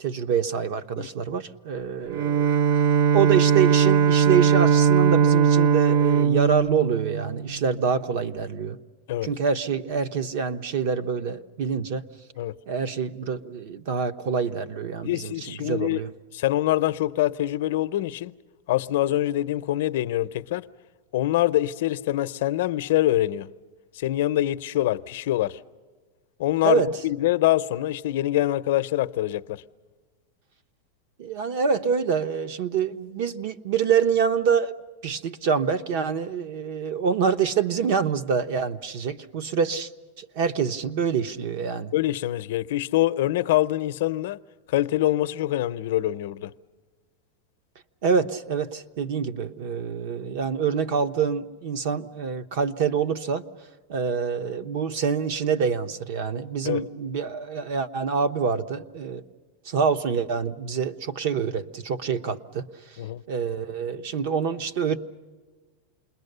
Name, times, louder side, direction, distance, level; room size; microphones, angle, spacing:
voice 1, 0.0-2.6 3.1-8.8 9.2-12.1 12.7-16.1 26.6-26.9 31.2-34.7 35.0-39.9 40.2-41.9 48.0-53.4 53.9-59.2 59.6-62.7 63.3-65.0, right 6 dB, 60° right, 1.0 m, -26 dB
Bowed string instrument, 2.1-7.7, right 7 dB, 85° right, 0.6 m, -20 dB
voice 2, 15.0-16.0 16.3-18.3 18.7-20.7 21.1-23.5 23.9-25.6 26.4-29.6 41.9-44.4 44.7-46.5 56.6-56.9 63.0-63.2, left 14 dB, 65° left, 0.6 m, -24 dB
28.5 x 21.5 x 6.7 m
supercardioid pair, 160°, 0 cm